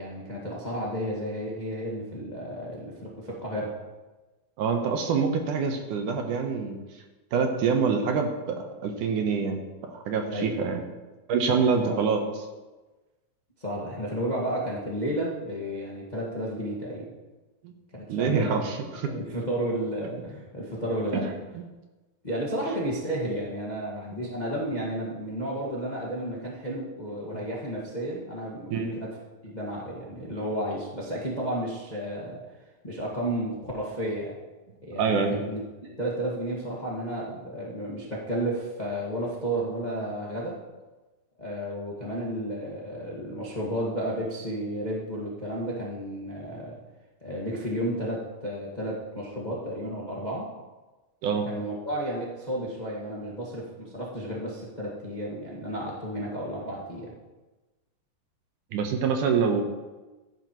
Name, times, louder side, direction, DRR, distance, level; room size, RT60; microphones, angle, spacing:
voice 1, 0.0-3.7 10.3-10.6 11.5-12.0 13.6-17.1 17.9-18.6 19.0-21.3 22.2-29.1 29.4-32.4 32.8-34.3 34.8-35.6 35.9-40.6 41.4-46.8 47.2-50.5 51.4-57.1, right 1 dB, 60° left, -4 dB, 0.4 m, -32 dB
voice 2, 4.6-6.8 7.3-9.6 9.9-10.8 11.3-12.2 17.6-17.7 18.1-19.1 21.1-21.2 21.5-21.6 24.1-24.3 28.7-29.0 35.0-35.4 51.2-51.5 58.7-59.6, right 5 dB, 70° right, 4 dB, 2.3 m, -26 dB
14.5 x 11.0 x 3.1 m, 1.2 s
omnidirectional pair, 4.2 m